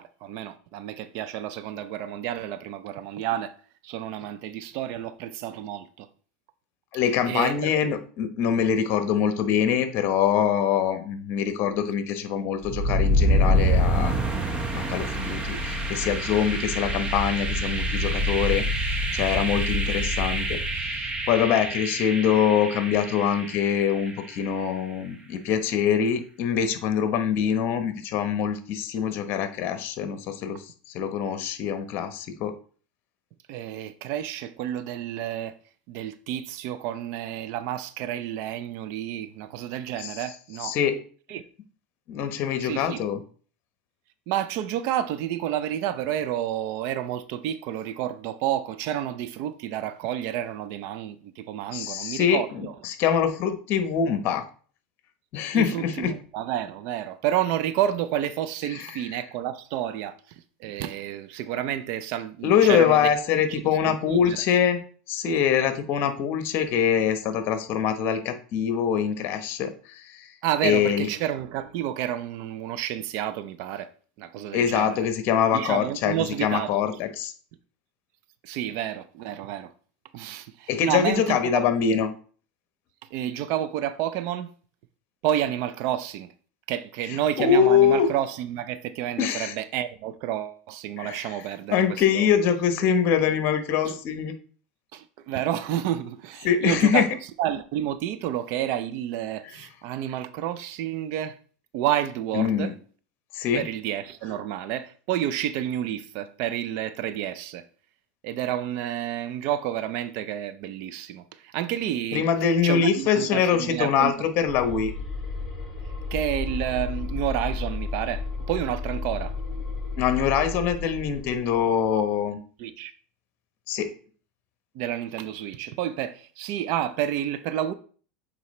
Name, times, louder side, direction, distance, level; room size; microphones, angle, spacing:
voice 1, 0.0-3.5 3.8-6.1 7.2-7.7 33.5-35.5 35.9-40.8 41.3-41.4 42.6-43.0 44.3-52.7 55.5-64.4 70.4-73.9 74.2-75.0 75.5-76.8 78.4-79.7 80.1-81.6 83.1-84.5 85.2-86.3 86.7-92.3 92.8-92.9 93.8-94.0 94.9-97.1 97.4-101.4 101.7-102.7 103.5-107.6 108.2-112.3 112.6-114.1 116.1-119.3 122.6-122.9 124.7-127.7, right 11 dB, 60° right, 0.6 m, -30 dB
voice 2, 6.9-14.2 14.4-30.6 30.9-32.5 40.0-40.3 40.6-41.0 42.1-43.2 51.7-54.4 55.3-56.1 58.7-59.0 62.4-64.8 65.1-70.3 70.6-71.1 74.5-77.3 80.7-82.1 87.1-88.1 89.2-89.5 91.0-91.2 91.7-94.3 96.4-97.1 102.3-102.7 103.3-103.6 112.1-114.9 120.0-122.4 123.7-123.9, left 8 dB, 50° left, 1.0 m, -24 dB
sound 1, 12.6-24.5, equal, 20° right, 1.0 m, -26 dB
sound 2, 114.4-121.6, left 3 dB, ahead, 2.8 m, -33 dB
8.2 x 4.2 x 3.2 m
supercardioid pair, 115°, 5 cm